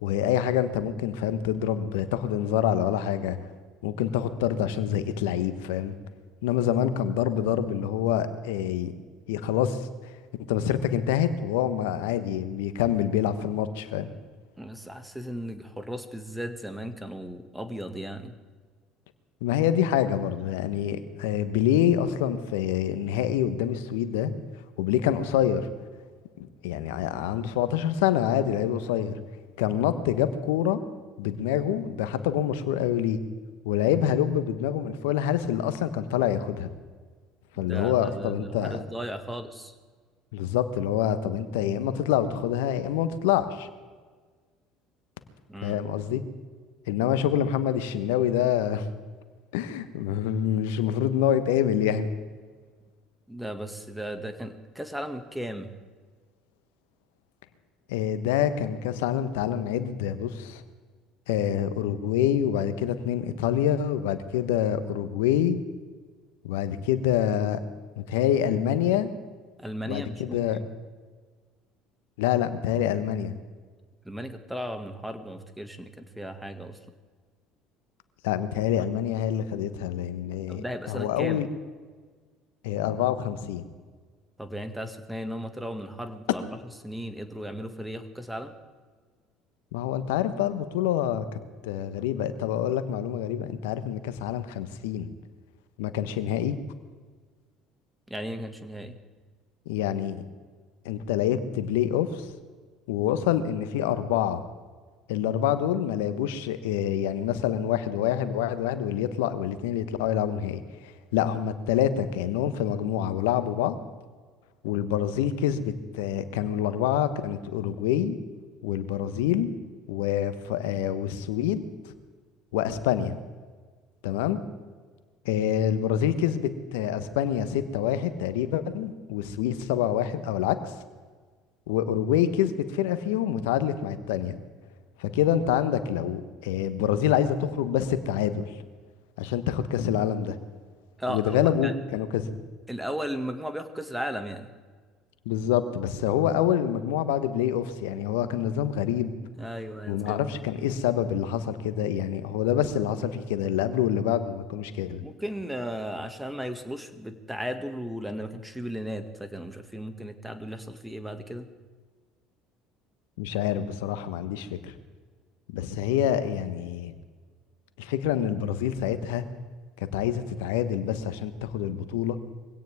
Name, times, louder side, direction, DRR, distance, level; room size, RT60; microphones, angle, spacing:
voice 1, 0.0-3.5 3.8-5.9 6.4-8.9 9.3-10.1 10.5-14.1 19.4-24.3 24.8-25.7 26.4-29.2 29.6-30.8 31.2-33.2 33.6-36.7 37.6-38.8 40.3-43.7 45.6-46.2 46.9-48.9 49.5-52.1 57.9-60.6 61.3-65.6 66.4-67.6 68.0-69.1 69.9-70.6 72.2-73.4 78.2-81.5 82.6-83.6 89.7-91.3 91.6-95.1 95.8-96.6 99.7-100.2 100.8-102.3 102.9-104.4 105.1-113.8 114.6-118.2 118.6-119.5 119.9-121.9 122.5-123.1 124.0-124.4 125.2-130.7 131.7-134.4 135.0-138.5 139.2-140.4 141.1-142.3 145.2-149.1 149.9-155.0 163.2-164.7 165.5-166.9 167.8-169.2 169.8-172.2, left 10 dB, 80° left, 12 dB, 1.1 m, -26 dB
voice 2, 14.6-18.3 37.6-39.7 45.5-45.8 53.3-55.7 69.6-70.7 74.0-76.8 80.5-81.4 84.4-86.4 86.8-88.5 98.1-99.0 141.0-141.7 142.7-144.5 149.4-150.2 155.0-161.5, equal, 5° right, 8 dB, 1.9 m, -36 dB
23.0 x 17.0 x 3.6 m, 1.5 s
hypercardioid pair, 70°, 0 cm